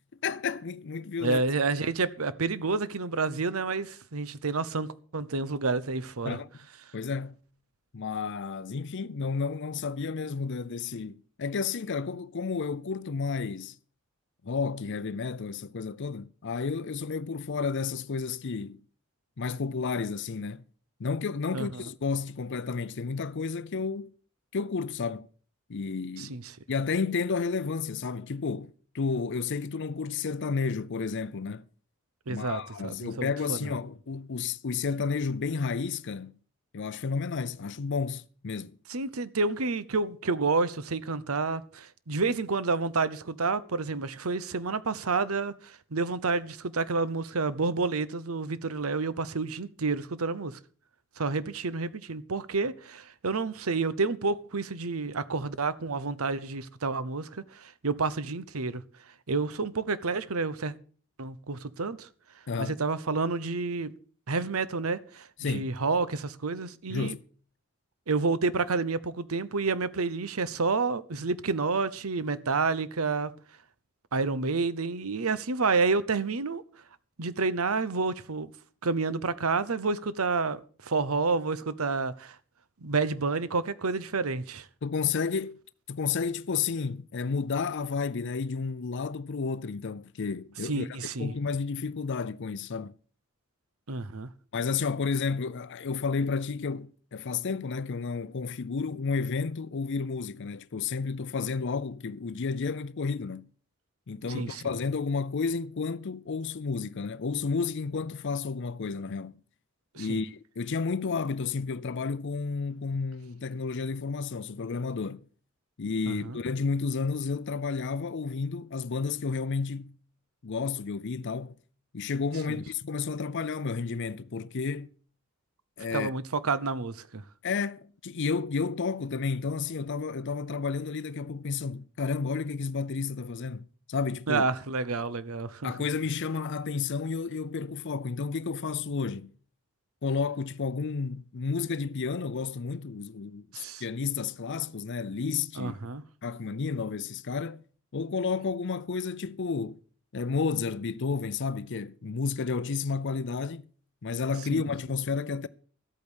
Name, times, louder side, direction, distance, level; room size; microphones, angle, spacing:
voice 1, 0.2-1.4 6.2-6.5 6.9-7.4 7.9-13.7 14.4-18.8 19.4-20.6 21.0-24.1 24.5-25.3 25.7-26.4 26.7-31.6 32.3-36.3 36.7-38.8 62.5-62.8 65.4-65.7 66.9-67.2 84.8-85.6 85.9-92.9 94.5-103.5 104.1-109.4 110.0-115.2 115.8-120.0 120.4-121.5 121.9-124.9 125.8-126.1 127.4-134.4 135.6-139.3 140.0-143.4 143.8-145.7 146.2-147.6 147.9-149.8 150.1-153.7 154.0-155.5, left 5 dB, 60° left, 0.6 m, -31 dB
voice 2, 1.2-4.9 5.1-6.4 21.5-21.8 26.2-26.5 32.3-33.6 38.9-50.6 51.2-58.8 59.3-60.7 61.2-62.1 62.6-63.9 64.3-67.1 68.1-73.3 74.1-76.6 77.2-78.5 78.8-82.3 82.8-84.7 90.6-91.3 93.9-94.3 104.3-104.6 109.9-110.2 116.1-116.4 125.9-127.2 134.3-135.7 143.5-143.8 145.6-146.0 154.5-154.6, right 4 dB, 80° right, 0.9 m, -29 dB
13.0 x 8.7 x 6.3 m
head